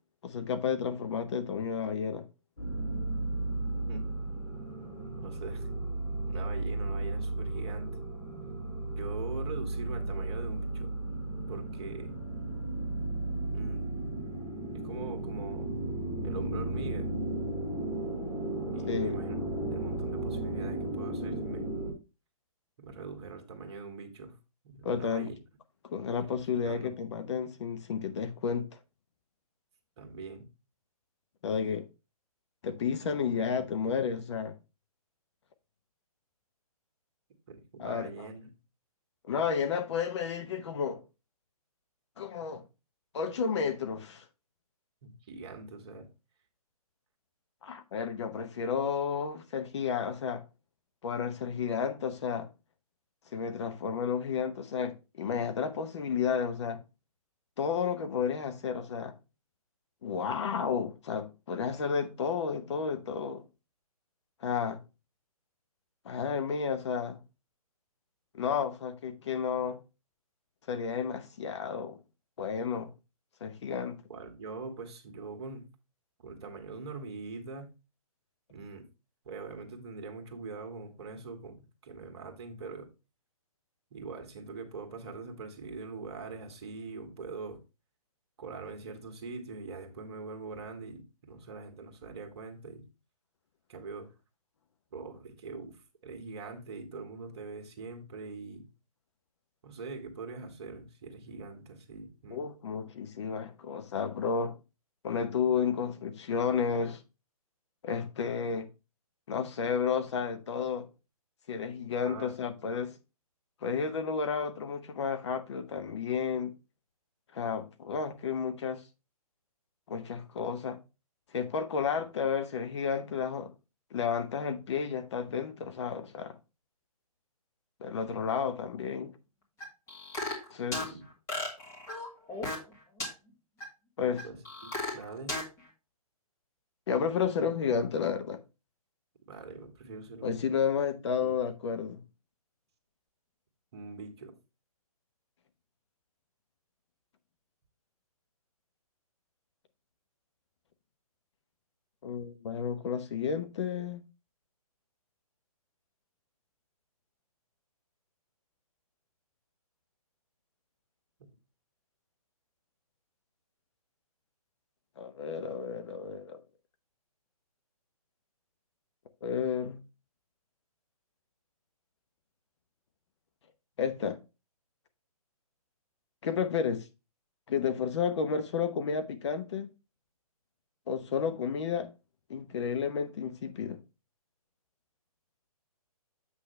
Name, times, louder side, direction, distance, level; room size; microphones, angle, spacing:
voice 1, 0.2-2.2 18.9-19.1 24.8-25.3 25.9-28.7 31.4-31.9 32.6-34.6 37.8-38.3 39.3-41.0 42.2-42.6 43.1-44.2 47.6-50.4 51.0-52.5 53.3-56.8 57.6-59.2 60.0-63.4 64.4-64.8 66.0-67.2 68.3-69.8 70.7-72.0 72.4-72.9 73.4-74.0 102.3-104.6 105.0-107.0 107.8-108.7 109.3-110.9 111.5-113.0 113.6-116.5 117.3-118.8 119.9-120.8 121.3-123.5 123.9-126.4 127.8-129.1 130.5-130.9 134.0-134.2 136.9-138.4 140.2-142.0 152.0-154.0 165.0-166.4 169.2-169.8 173.8-174.2 176.2-176.9 177.5-179.7 180.9-181.9 182.3-183.8, left 6 dB, 45° left, 0.9 m, -32 dB
sound 1, 2.6-21.9, right 2 dB, 85° left, 4.0 m, -34 dB
voice 2, 5.2-5.7 6.3-8.0 8.9-10.9 11.5-12.1 13.5-13.9 14.7-15.7 16.2-17.1 18.7-19.4 19.7-21.6 22.8-24.4 24.6-25.4 26.2-26.9 30.0-30.5 37.5-38.5 45.0-46.1 74.1-75.7 76.2-77.7 78.5-78.9 79.2-81.6 81.8-82.9 83.9-87.6 88.4-92.9 93.7-94.1 94.9-98.7 99.6-102.4 112.0-112.3 130.7-131.1 134.2-135.3 139.3-140.3 141.1-141.3 143.7-144.3, right 4 dB, 45° right, 1.7 m, -43 dB
sound 2, 129.6-130.9 131.3-132.7 133.0-133.1 133.6-133.7 134.2-135.5, left 1 dB, 15° left, 2.2 m, -35 dB
7.9 x 5.9 x 3.2 m
figure-of-eight pair, 135°, 19 cm